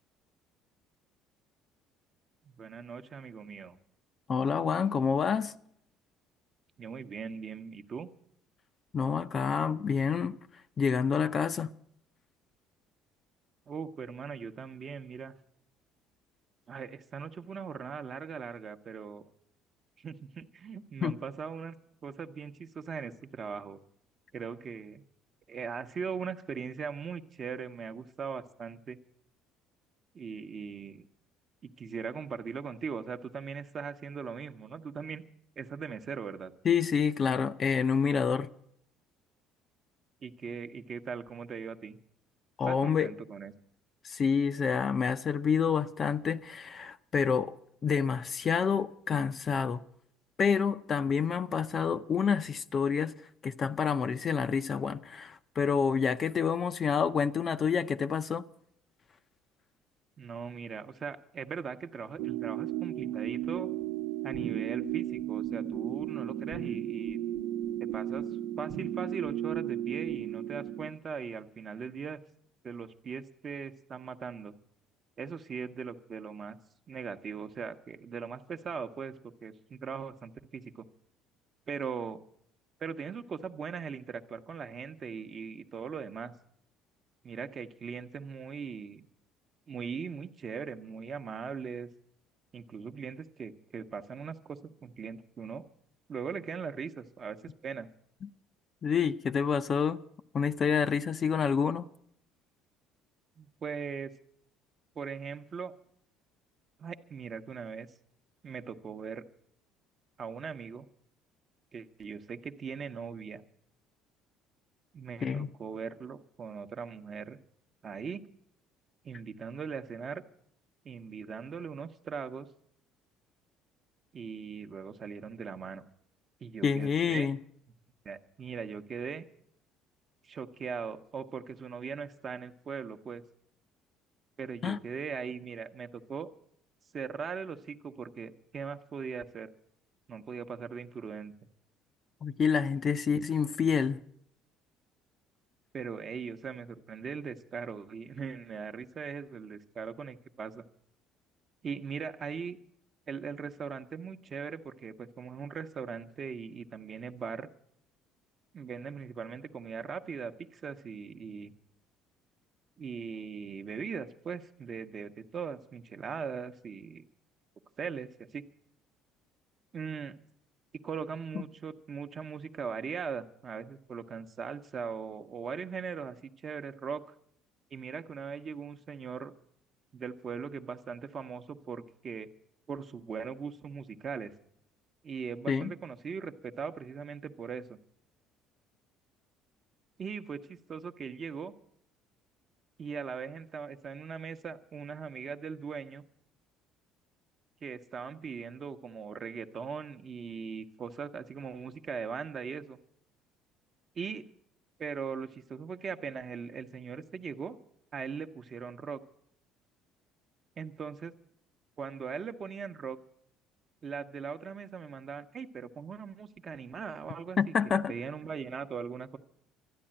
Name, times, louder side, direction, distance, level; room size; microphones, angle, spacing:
voice 1, 2.4-3.8 6.8-8.1 13.7-15.3 16.7-19.3 20.0-21.8 22.0-23.8 24.3-25.0 25.5-29.0 30.1-31.0 31.6-35.2 35.6-36.5 40.2-42.0 42.6-43.5 60.2-63.7 64.2-67.2 67.8-68.3 68.6-72.2 72.6-74.5 75.2-76.6 76.9-80.9 81.7-82.2 82.8-86.3 87.2-89.1 89.7-91.9 92.5-95.6 96.1-97.9 103.4-104.1 104.9-105.7 106.8-107.9 108.4-109.2 110.2-110.9 111.7-113.4 114.9-117.4 117.8-118.2 119.0-120.2 120.8-122.5 124.1-125.8 126.4-127.3 128.0-129.2 130.2-133.2 134.4-136.3 136.9-139.5 140.1-141.3 145.7-150.6 151.6-152.6 153.1-157.5 158.5-161.5 162.8-167.0 167.8-168.4 169.7-170.1 170.8-177.1 177.7-179.3 179.9-182.3 182.7-184.3 185.0-187.8 190.0-191.5 192.8-196.0 197.6-202.8 203.9-204.2 204.8-207.6 207.9-209.0 210.6-211.1 211.8-213.0 213.8-219.2, right 6 dB, 40° right, 0.9 m, -40 dB
voice 2, 4.3-5.5 8.9-10.4 10.8-11.7 21.0-21.1 36.6-38.5 42.6-43.1 44.0-47.5 47.8-49.8 50.4-53.2 53.4-58.4 98.2-98.3 98.8-100.0 100.3-101.8 115.2-115.5 126.6-127.4 134.6-134.8 142.2-144.0 185.5-185.7 217.4-217.9, left 6 dB, 35° left, 0.6 m, -28 dB
sound 1, 62.2-70.9, right 12 dB, 80° right, 1.0 m, -34 dB
13.0 x 10.0 x 8.7 m
cardioid pair, 115°, 0 cm